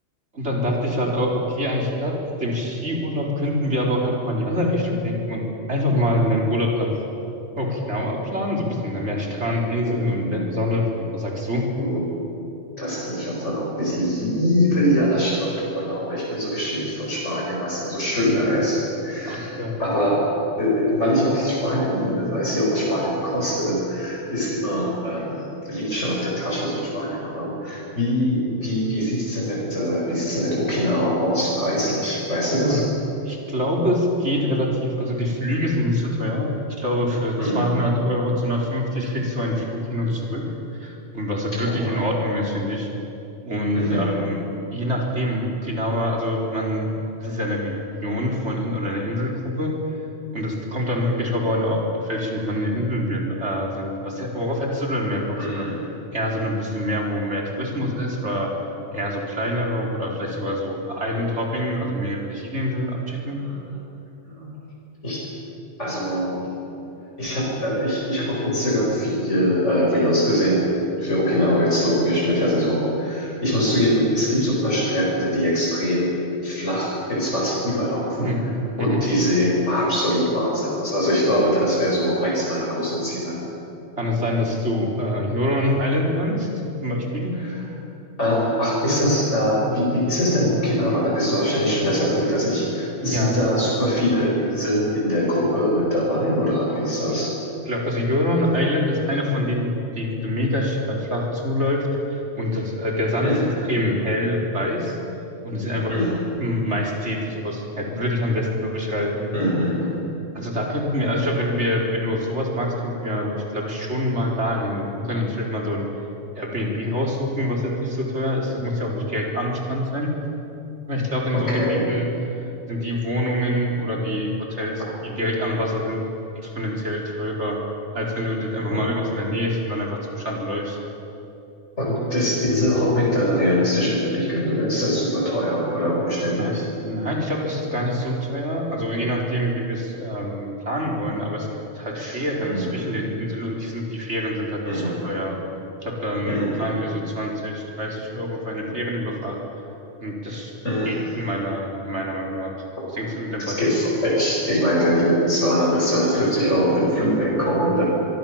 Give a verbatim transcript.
Und dann dachte ich halt auch, okay, anstatt dem Skiurlaub könnten wir aber auch einfach mal in die andere Richtung denken und einfach mal einen Urlaub nach Okinawa planen, so ein bisschen mehr Strand, Inseln und nette Sonne. Was sagst du? Das hat mich auch verloren. Wir lieben ja das Strandurlaub. Ich bin so geschwärmt von Spanien, was da so schöner ist. Ja. Aber äh, weil ich wirklich Spanien liebe, weiß ich auch, was Spanien kostet, ist immer ähm, liegt schon auf der Tasche, so Spanienurlaub. Wie, wie, wie sieht es denn mit, äh, wie sieht's denn mit Okinawa aus, preislich? Weißt du das? Ich glaube, es geht relativ, also die Flüge sind nicht so teuer. Ich glaube, für zweihundert Euro, zweihundertfünfzig kriegst du einen Flug hin und zurück. Und was halt wirklich in Ordnung ist, finde ich. Und Mhm. ähm, je nachdem, Okinawa, also man, es ist ja eine Region von oder eine Inselgruppe. Und es kommt dann wirklich darauf an, auf welchen von den Inseln wir äh, sind. Was, worauf hättest du denn mehr Bock? So eine, eher so ein bisschen mehr, wo mehr Tourismus ist, oder eher so kleinere oder vielleicht sogar so Island Hopping, also mehrere verschiedene Inseln abchecken? Ich, also, ich habe äh, ich, ich hab auf Instagram viele äh, Videos gesehen für Okinawa jetzt so im Gespräch. Also so, ich muss zugeben, es gibt so ein paar Strände, die extrem flach ins Wasser überlaufen Mhm. und die sehen absolut Wahnsinn aus. Also ich glaube, das wäre so eins meiner großen Ziele. Kann es sein, dass du äh, Huron Island meinst, zum Beispiel? Ähm, ach, ist das, äh, wie, wie ist es denn in Okinawa? Da bist du wahrscheinlich schon besser wenn ich das nicht. Sind Ja, da super viele Inseln in der Gruppe mit dabei oder wie ist das? ich glaube, also Huron Island ist eine von denen, die mega sch- äh, flach zuläuft und das, äh, der Sand ist extrem hell weiß und es sieht einfach Mhm. majestätisch aus. Ja, würde ich am besten nur beschreiben. Mhm. Also da könnten wir, also ich glaube, wenn wir, wenn du sowas magst, könnten wir, ich glaube, schon mal da hin. Wir können uns vielleicht mal so ein Airbnb raussuchen, was jetzt nicht so teuer ist. Muss ja auch nicht direkt am Strand sein. Aber ich glaube, in so Okay. Gebieten sind die Wohnungen oder die Hotels, die direkt am Wasser sind, exponentiell teurer, als wenn du jetzt einfach mal irgendwas in der Nähe ist und dann einfach zum Strand läufst. Und ist Inselhopping dann realistisch für dich? Oder ist das super teuer oder umständlich? Nein, ich glaube, das ist gar nicht so teuer. Also je nachdem, wie wir es ähm, planen wollen, aber es gibt halt Fähren zwischen den Inseln und die, sind, die Fähren sind halt nicht so teuer. Ich glaube, dann Mhm. zahlen wir so zwanzig, dreißig Euro für eine Fährenüberfahrt. Und das Mhm. geht in meiner, in meiner Meinung nach. Was denkst du mit dem Das geht Budget? so. Ich, ich meine, wenn die zweihundert bis zweihundertfünfzig Euro für den Flug wegkommen, dann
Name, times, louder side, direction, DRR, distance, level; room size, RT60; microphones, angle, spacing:
voice 1, 0.3-2.1 2.4-5.4 5.7-6.9 7.6-10.8 11.1-11.7 19.3-19.8 32.7-32.8 33.2-40.4 40.7-42.9 43.4-44.4 44.7-46.9 47.2-49.7 50.3-55.7 56.1-58.5 58.9-63.4 78.2-78.4 78.8-79.0 84.0-86.5 86.8-87.4 93.0-93.4 97.1-97.2 97.7-103.4 103.6-105.0 105.4-106.0 106.4-109.3 110.3-115.9 116.4-120.1 120.9-126.0 126.3-127.6 127.9-130.8 136.3-136.5 136.8-145.4 145.8-149.4 150.0-150.5 150.8-152.5 152.9-153.6, left 1 dB, 75° right, -1 dB, 4.5 m, -25 dB
voice 2, 11.8-12.1 12.8-20.2 20.6-25.4 25.6-32.8 37.4-37.7 41.6-42.1 43.7-44.1 55.4-55.7 63.3-63.6 64.2-64.5 65.0-65.2 65.8-66.4 67.2-70.7 71.0-76.1 76.4-78.3 78.8-83.4 87.4-87.5 88.2-97.3 103.2-103.5 105.9-106.1 109.3-110.0 121.3-121.9 128.7-128.9 131.8-136.6 142.0-142.7 144.6-145.0 146.3-146.7 150.6-151.0 153.4-157.8, equal, 90° left, -4 dB, 8.5 m, -22 dB
25.0 x 23.5 x 7.3 m, 2.9 s
omnidirectional pair, 1.2 m